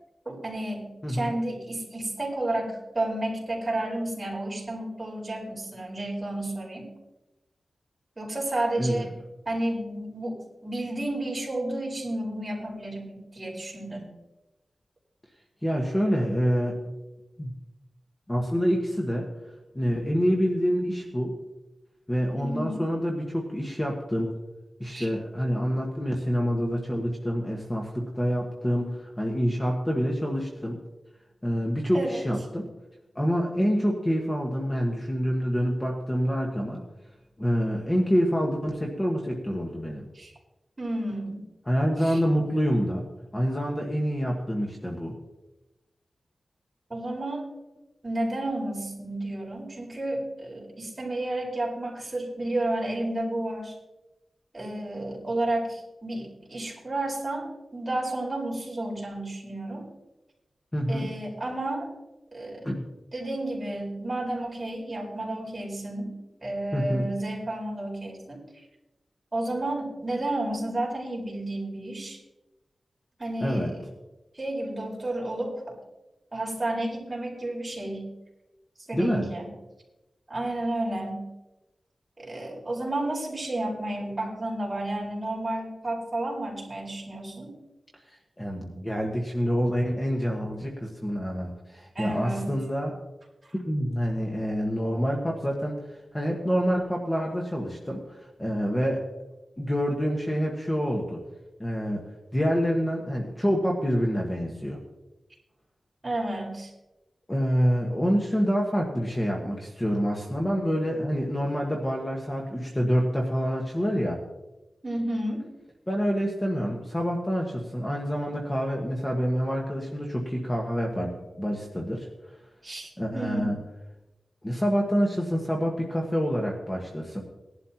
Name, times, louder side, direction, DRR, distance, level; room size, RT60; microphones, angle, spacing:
voice 1, 0.2-6.9 8.2-9.2 9.4-14.1 22.4-22.8 24.9-25.1 31.9-32.2 40.1-40.3 40.8-41.5 42.0-42.2 46.9-47.5 48.0-53.7 54.5-59.8 60.9-61.9 62.3-62.7 63.1-66.1 66.4-68.4 69.3-72.2 73.2-73.7 74.3-75.7 76.3-78.1 78.9-79.5 80.3-81.3 82.2-87.5 91.9-92.5 106.0-106.7 114.8-115.5 122.6-123.5, right 1 dB, 25° right, -3 dB, 4.5 m, -31 dB
voice 2, 15.6-16.8 17.4-17.5 18.3-19.3 19.7-21.3 22.1-24.4 24.8-30.8 31.4-32.6 33.1-36.8 37.4-40.1 41.6-43.1 43.3-45.2 60.7-61.1 62.6-62.7 66.7-67.1 73.4-73.7 78.9-79.3 88.1-93.0 93.7-99.0 99.6-101.2 101.6-102.0 102.3-104.8 107.3-114.2 115.9-122.1 123.0-123.6 124.4-127.2, equal, 15° left, 0 dB, 1.4 m, -27 dB
19.0 x 11.5 x 2.9 m, 1.0 s
wide cardioid pair, 130°, 0 cm